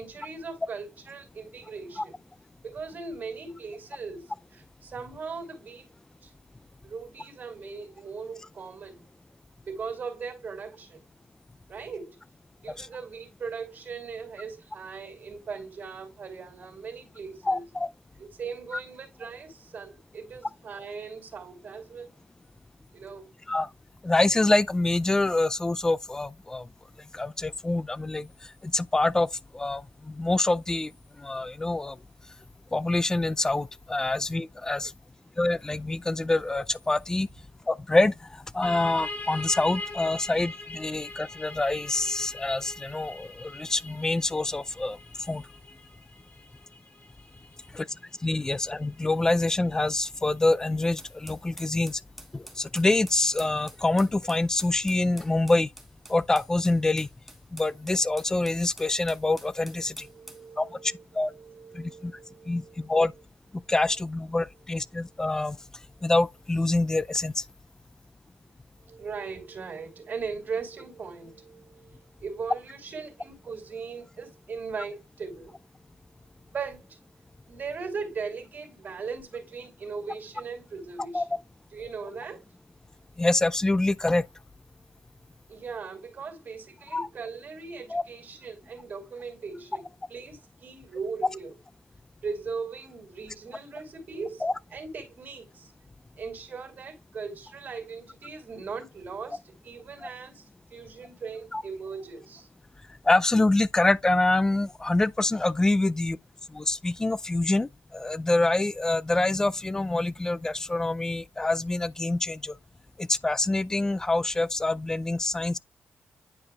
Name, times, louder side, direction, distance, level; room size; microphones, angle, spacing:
voice 1, 0.0-2.2 2.6-5.9 6.2-6.3 6.8-9.1 9.6-11.0 11.7-12.2 12.6-17.6 18.2-22.1 22.9-23.3 60.0-62.9 68.9-75.6 76.5-77.0 77.5-81.2 81.7-82.4 85.5-91.6 92.2-94.4 94.7-95.7 96.1-102.5, right 5 dB, 45° right, 2.8 m, -39 dB
voice 2, 17.5-17.9 23.5-23.7 24.0-26.7 27.1-28.3 28.6-29.3 29.5-30.9 31.2-32.0 32.7-34.9 35.4-37.3 37.7-38.1 38.5-45.0 45.3-45.4 47.7-47.8 48.2-52.0 52.3-55.7 56.1-57.1 57.5-59.9 60.6-61.3 61.7-62.1 62.5-62.6 62.9-63.1 63.7-65.6 66.0-67.4 81.1-81.2 83.2-84.2 86.9-87.1 87.9-88.0 94.4-94.5 100.0-100.1 101.5-101.6 103.1-106.2 106.5-112.5 113.0-115.6, left 2 dB, 15° left, 0.3 m, -26 dB
sound 1, 38.6-50.0, left 2 dB, 45° left, 2.6 m, -42 dB
sound 2, 51.0-60.5, right 1 dB, ahead, 1.2 m, -48 dB
9.6 x 5.0 x 2.3 m
cardioid pair, 115°, 4 cm